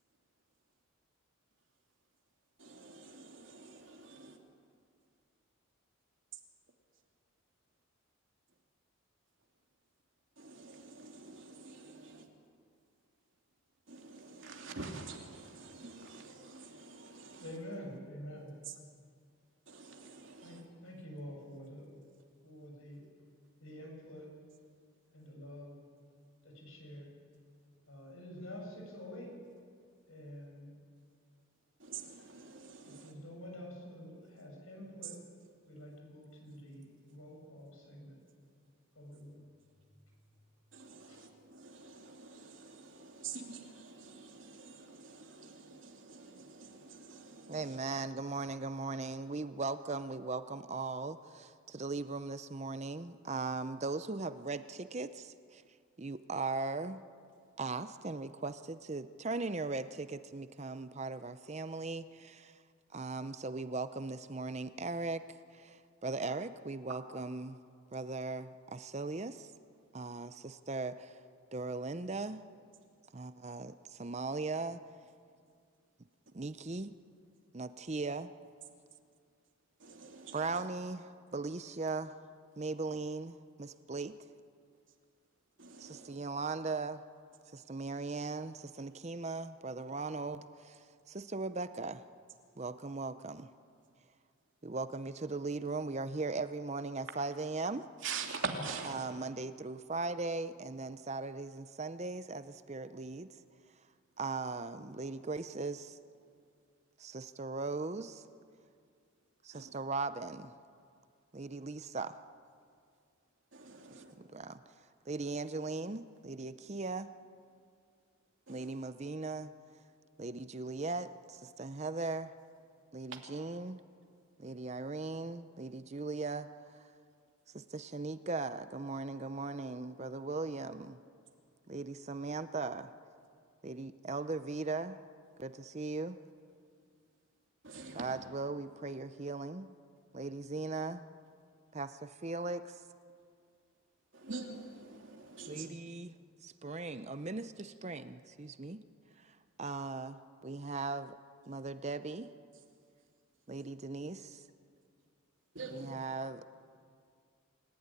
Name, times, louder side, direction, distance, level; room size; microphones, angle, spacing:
voice 1, 2.6-4.4 10.4-12.3 13.9-17.4 19.7-20.7 31.8-33.1 40.7-47.8 79.8-80.4 85.6-86.2 98.0-99.0 109.5-109.7 113.5-114.1 118.5-118.7 137.6-138.1 144.1-145.7 155.5-155.9, right 4 dB, 60° right, 2.8 m, -46 dB
voice 2, 17.4-18.6 20.4-21.9 22.4-23.0 23.6-24.3 25.1-25.8 26.4-27.2 27.9-29.3 30.1-30.7 32.8-35.2 35.7-38.2 38.9-39.5 41.1-41.3, equal, 75° left, 6.7 m, -48 dB
voice 3, 47.5-55.6 56.0-57.0 57.6-62.6 62.9-67.6 67.9-69.5 69.9-71.2 71.5-72.4 73.1-74.8 76.3-76.9 77.5-78.3 80.3-82.2 82.6-84.2 85.8-87.0 87.5-92.0 92.6-93.5 94.6-97.9 98.8-103.4 104.2-106.0 107.0-108.2 109.4-110.5 111.3-112.2 114.3-114.6 115.1-117.1 118.5-119.5 120.2-122.3 122.9-123.8 124.4-126.8 127.5-131.0 131.7-132.9 133.6-135.0 135.4-136.2 137.9-139.7 140.1-141.1 141.7-142.8 145.5-146.1 146.4-148.8 149.2-151.2 151.5-152.3 153.5-154.4 155.7-156.4, right 3 dB, 30° right, 0.6 m, -39 dB
28.0 x 15.5 x 9.8 m
head